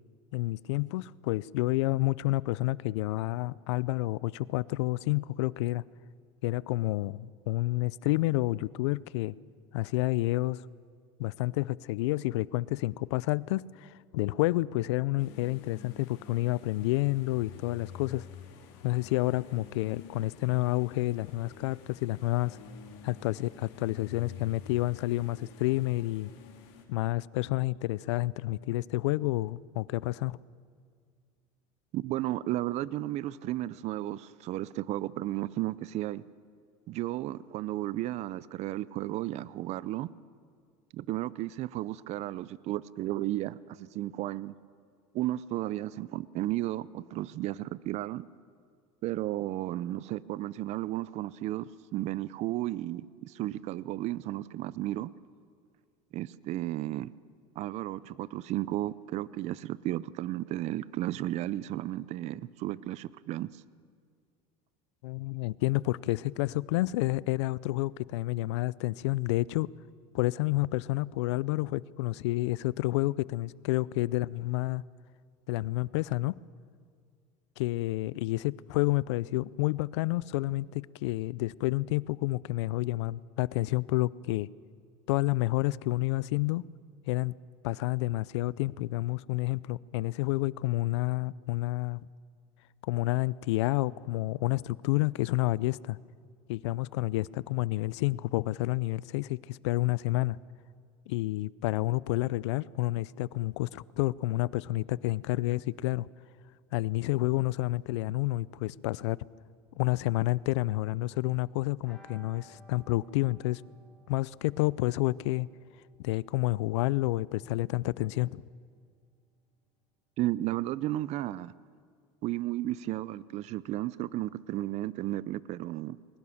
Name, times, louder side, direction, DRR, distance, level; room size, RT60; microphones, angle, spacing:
voice 1, 0.3-5.8 6.4-9.3 9.7-10.6 11.2-18.3 18.8-22.6 23.0-26.3 26.9-30.4 65.0-69.7 70.1-74.8 75.5-76.3 77.6-84.5 85.1-86.6 87.1-87.3 87.6-92.0 92.8-96.0 96.5-100.4 101.1-106.1 106.7-109.2 109.7-113.6 114.1-115.5 116.0-118.4, left 19 dB, 90° left, 22 dB, 0.5 m, -29 dB
sound 1, 15.2-26.8, left 8 dB, 70° left, 2.9 m, -49 dB
voice 2, 31.9-36.2 36.9-40.1 40.9-44.5 45.1-48.3 49.0-55.1 56.1-57.1 57.6-63.5 120.2-121.5 122.2-126.0, right 15 dB, 50° right, 20 dB, 0.6 m, -33 dB
sound 2, 111.8-117.4 117.7-117.8 118.1-118.2, equal, ahead, 6.0 m, -59 dB
21.0 x 20.0 x 7.1 m, 2.1 s
supercardioid pair, 115°, 14 cm